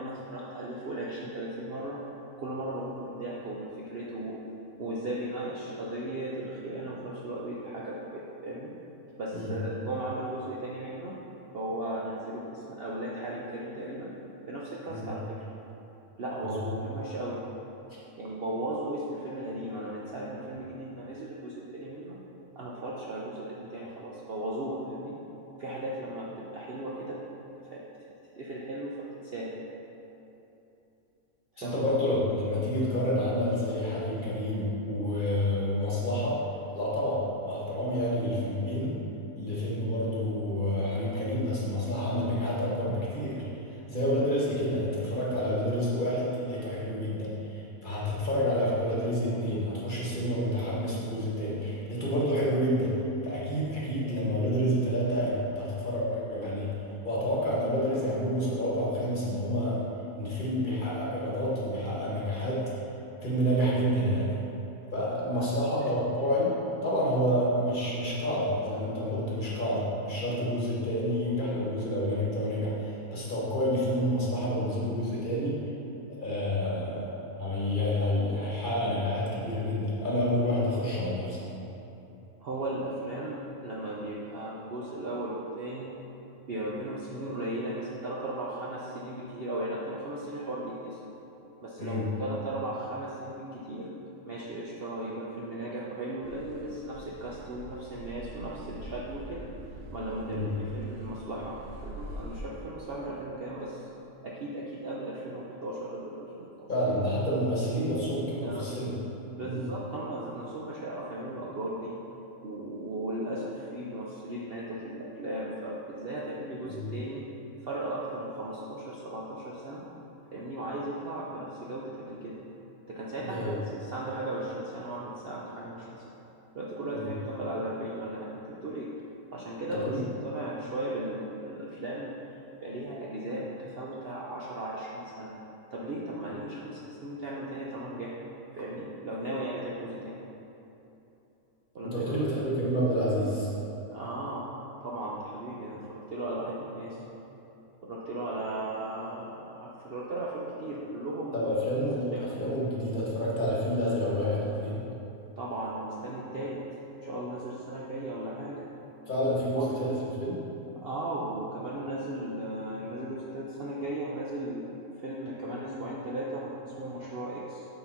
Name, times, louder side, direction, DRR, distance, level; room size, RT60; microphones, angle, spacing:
voice 1, 0.0-2.0 2.4-4.4 4.8-8.7 9.2-11.2 11.5-14.1 14.5-15.4 16.2-17.4 18.2-22.2 22.6-25.2 25.6-27.2 27.5-27.8 28.3-29.5 31.5-31.9 65.3-65.9 82.4-85.9 86.5-91.0 91.6-93.9 94.3-99.5 99.9-103.9 104.2-106.7 108.4-108.7 109.3-111.9 112.4-117.2 117.6-119.9 120.3-122.4 122.9-126.0 126.5-128.9 129.3-132.1 132.6-135.3 135.7-138.1 138.5-140.2 141.7-142.1 143.9-144.5 144.8-147.0 147.8-151.5 152.1-152.2 155.4-156.6 157.0-158.7 159.5-159.7 160.8-167.7, right 1 dB, 55° right, -5 dB, 0.7 m, -36 dB
voice 2, 31.6-36.4 36.7-39.0 39.4-52.9 53.2-56.7 57.0-59.8 60.2-62.6 63.2-64.4 64.9-66.5 66.8-75.6 76.2-77.1 77.4-81.5 91.8-92.1 100.3-100.5 106.7-108.9 109.4-109.6 116.7-116.9 123.2-123.6 126.9-127.1 129.7-130.0 141.8-143.5 151.3-154.8 159.1-160.4, equal, 35° left, -7 dB, 1.4 m, -29 dB
Car passing by / Accelerating revving vroom, 96.2-102.4, equal, 85° right, 1.3 m, -44 dB
6.8 x 4.2 x 5.6 m, 2.9 s
omnidirectional pair, 1.6 m